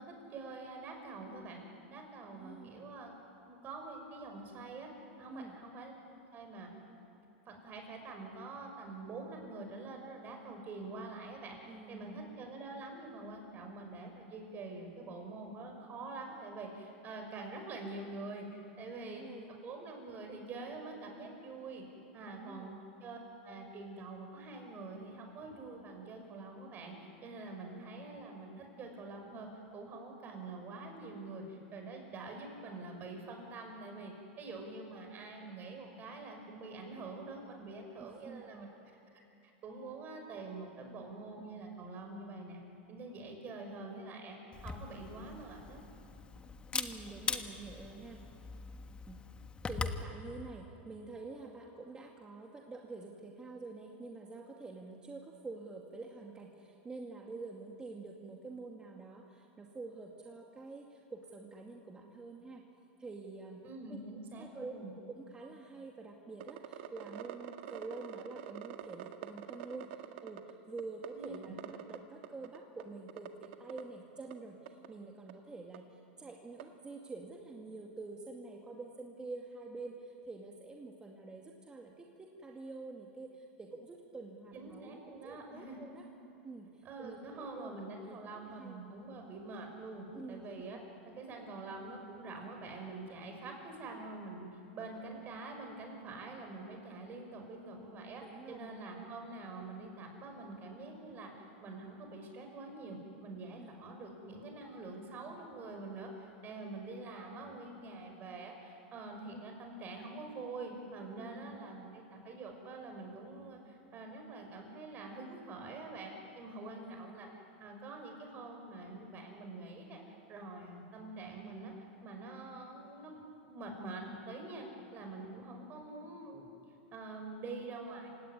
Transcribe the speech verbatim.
thích chơi đá cầu các bạn, đá cầu mà kiểu có cái vòng xoay á, không mình không phải xoay mà phải phải tầm có tầm bốn năm người trở lên rồi đá cầu chuyền qua lại các bạn, thì mình thích chơi cái đó lắm. Nhưng mà quan trọng mình để mình duy trì cái bộ môn đó khó lắm, tại vì à, cần rất là nhiều người, tại vì bốn năm người thì chơi mới cảm giác vui, à còn chơi à, chuyền cầu mà có hai người thì không có vui bằng chơi cầu lông các bạn. Cho nên là mình thấy là mình thích chơi cầu lông hơn, cũng không có cần là quá nhiều người, rồi nó đỡ giúp mình là bị phân tâm. Tại vì ví dụ như mà ai mà nghĩ một cái là cũng bị ảnh hưởng đó, mình bị ảnh hưởng, cho nên là mình cũng muốn tìm một cái bộ môn như là cầu lông như vậy nè, thì nó dễ chơi hơn, với lại không có bị quá mệt đó. Ừ, đúng rồi, mình hiểu rồi nha. Thì hiện tại như này, mình thấy là bạn cũng đã có vận động thể dục thể thao rồi này, nhưng mà do có thể là nó chưa có phù hợp với lại hoàn cảnh, nên là bây giờ muốn tìm được một cái môn nào đó nó phù hợp cho cái cuộc sống cá nhân của bạn hơn ha. Thì um, ừ, mình nhận ra cầu lông cũng khá là hay, và đặc biệt á, là môn cầu lông đó là cái môn thể lực toàn thân luôn. Ừ, vừa có thể là hoạt động các cơ bắp của mình từ cái tay này, chân, rồi mình còn có thể là chạy nữa, di chuyển rất là nhiều từ sân này qua bên sân kia hai bên, thì nó sẽ một phần nào đấy giúp cho là kích thích cardio này kia, thì cũng giúp tuần hoàn máu cũng rất là tốt luôn đó. Ừ. Ừ, cái hôm mà mình đánh cầu lông mà mình cũng bị mệt luôn, ừ. tại vì á cái sân cầu lông nó cũng rộng các bạn, mình chạy khắp cái sân luôn, mình bên cánh trái bên cánh phải là mình phải chạy liên tục liên tục như vậy á, cho nên là hôm nào mình đi tập á, mình cảm giác như là mình không có bị stress quá nhiều, mình giải tỏa được những cái năng lượng xấu trong người mình nữa. Để mà mình đi làm á, nguyên ngày về á, ờ, thì tâm trạng không có vui, mà nên á là mình đi tập thể dục á là mình cũng À, rất là cảm thấy là hứng khởi á bạn. Nhưng mà quan trọng là à, có những cái hôm mà bạn mình nghĩ nè, rồi tâm trạng mình á mà nó nó mệt mệt tí nha, là mình cũng không có muốn à, đi ra ngoài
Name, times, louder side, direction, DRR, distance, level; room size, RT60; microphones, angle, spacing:
voice 1, 0.0-1.6 1.9-3.1 3.4-4.9 5.2-5.9 6.3-6.7 7.4-19.2 19.5-21.8 22.1-38.7 39.6-42.6 42.9-45.8 63.6-64.9 71.1-71.4 84.5-85.8 86.8-90.8 91.1-94.5 94.7-124.7 124.9-126.5 126.9-128.1, right 3 dB, 30° right, 3 dB, 6.0 m, -46 dB
voice 2, 2.3-2.8 5.3-5.6 11.6-12.2 19.0-19.5 22.3-22.8 38.0-38.7 46.7-48.2 49.1-49.2 49.6-62.6 63.0-63.6 63.9-64.0 64.4-64.7 65.1-86.1 86.4-88.8 90.1-90.4 98.2-98.8 103.6-103.8 111.2-111.7 116.6-117.1, right 3 dB, 15° right, 0 dB, 2.2 m, -47 dB
Camera, 44.5-50.0, left 5 dB, 15° left, 1.4 m, -41 dB
sound 1, 66.4-70.5 70.8-72.0 72.2-72.8 73.1-73.8 74.3-74.4 74.7-74.9 75.3-75.4 75.7-75.8 76.6-76.7, right 12 dB, 65° right, 1.8 m, -45 dB
28.0 x 17.5 x 9.6 m, 2.7 s
supercardioid pair, 130°, 6 cm